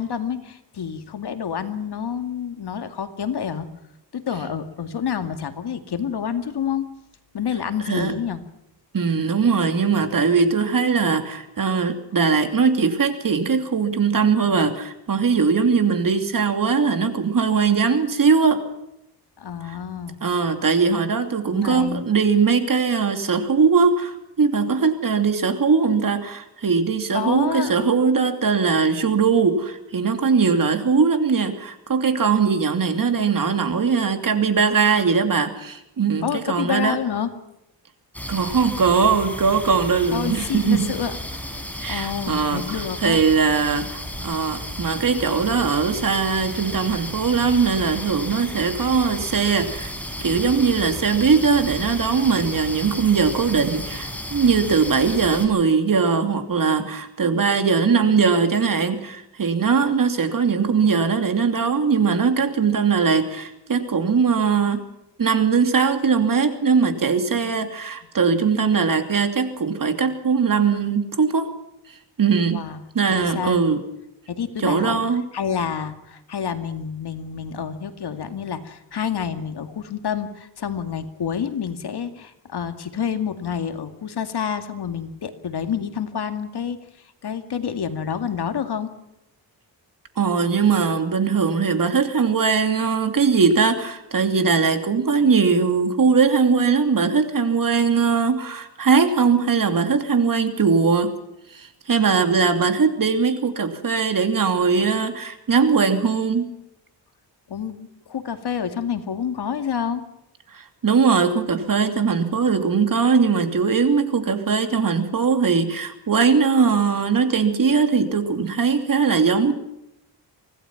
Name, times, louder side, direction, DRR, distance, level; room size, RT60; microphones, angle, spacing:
voice 1, 0.0-3.7 4.1-6.9 7.3-8.4 19.4-20.2 21.5-22.0 27.1-27.8 36.2-37.3 40.1-41.1 41.6-43.2 67.3-67.6 72.5-72.8 73.1-73.6 74.3-75.0 75.3-86.8 87.2-88.9 107.5-110.0 112.5-112.6, left 7 dB, 60° left, 8 dB, 2.2 m, -28 dB
voice 2, 8.9-18.6 19.6-19.8 20.2-37.0 38.3-40.9 41.8-49.9 50.2-64.8 65.2-71.5 72.2-72.6 72.9-73.8 74.6-75.3 90.2-101.1 101.5-106.5 110.5-119.5, right 5 dB, 50° right, 7 dB, 2.8 m, -20 dB
sound 1, 38.1-55.5, left 1 dB, 5° left, 4.6 m, -33 dB
25.5 x 17.5 x 5.9 m, 0.85 s
wide cardioid pair, 145°, 43 cm